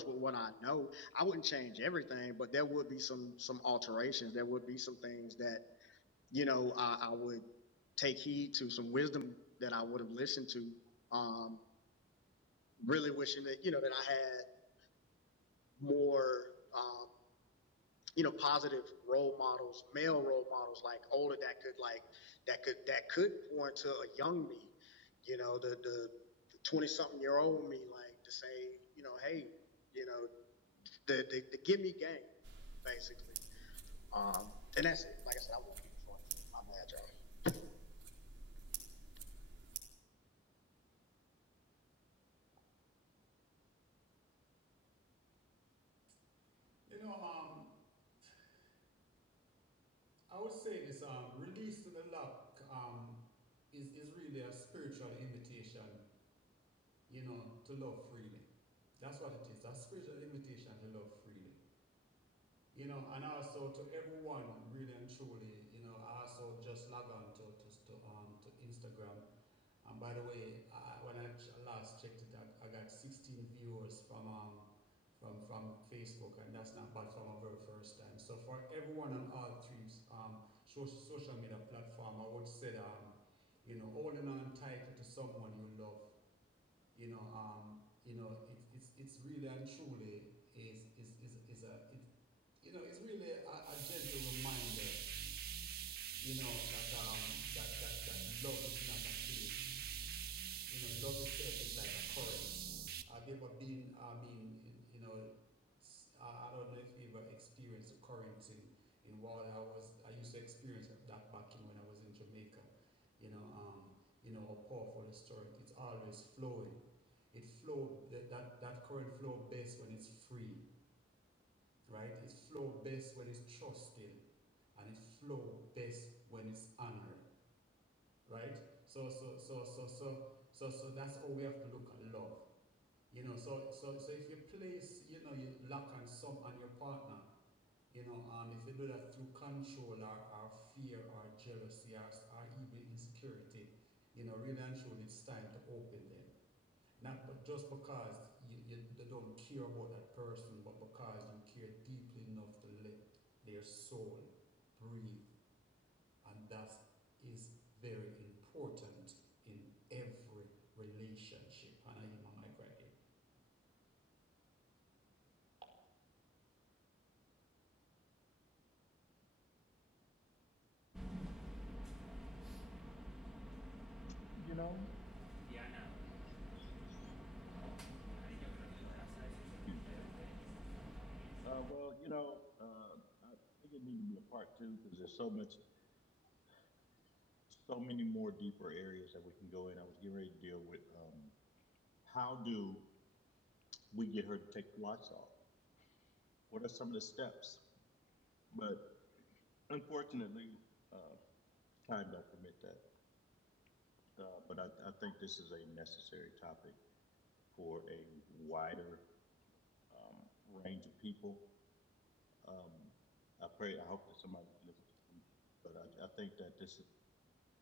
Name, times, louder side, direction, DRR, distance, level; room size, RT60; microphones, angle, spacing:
voice 1, 0.0-5.6 6.3-7.4 8.0-10.8 11.1-11.6 12.8-14.4 15.8-17.1 18.2-26.1 26.6-29.5 29.9-30.3 31.1-32.2 32.8-33.1 33.6-33.7 34.1-35.7 36.1-36.2 36.5-37.1 37.4-37.6, left 3 dB, 75° left, 14 dB, 1.0 m, -39 dB
sound 1, 32.4-39.8, right 4 dB, 75° right, 4.2 m, -50 dB
voice 2, 46.9-47.7 48.2-48.7 50.3-53.2 53.7-56.0 57.1-58.4 59.0-61.5 62.7-69.2 69.8-74.7 75.2-83.2 83.6-86.0 86.9-92.1 92.6-95.0 96.2-99.7 100.7-102.7 103.1-105.4 105.8-108.7 109.0-112.7 113.2-113.9 114.2-116.8 117.3-120.6 121.9-124.2 124.7-127.2 128.3-128.6 128.9-130.2 130.5-132.3 133.1-137.3 137.9-143.7 144.1-146.3 147.0-153.0 153.4-154.3 154.8-155.2 156.2-156.8 157.2-157.5 157.8-159.2 159.4-162.9, right 1 dB, 30° right, 3 dB, 4.9 m, -51 dB
sound 2, 93.6-103.0, right 8 dB, 55° right, 1.6 m, -45 dB
sound 3, 170.9-181.7, equal, 5° right, 2.2 m, -50 dB
voice 3, 174.3-174.9 176.0-176.1 176.6-177.1 178.8-179.2 179.7-180.1 181.4-185.5 186.5-186.7 187.5-191.3 192.0-192.8 193.9-195.3 196.5-197.6 198.5-198.8 199.1-199.2 199.7-200.6 200.9-201.2 201.9-202.8 204.2-206.7 207.5-209.0 209.9-211.4 212.4-212.9 213.4-214.7 215.1-215.2 215.6-216.8, left 2 dB, 40° left, 9 dB, 1.4 m, -48 dB
26.5 x 14.5 x 7.2 m, 1.0 s
head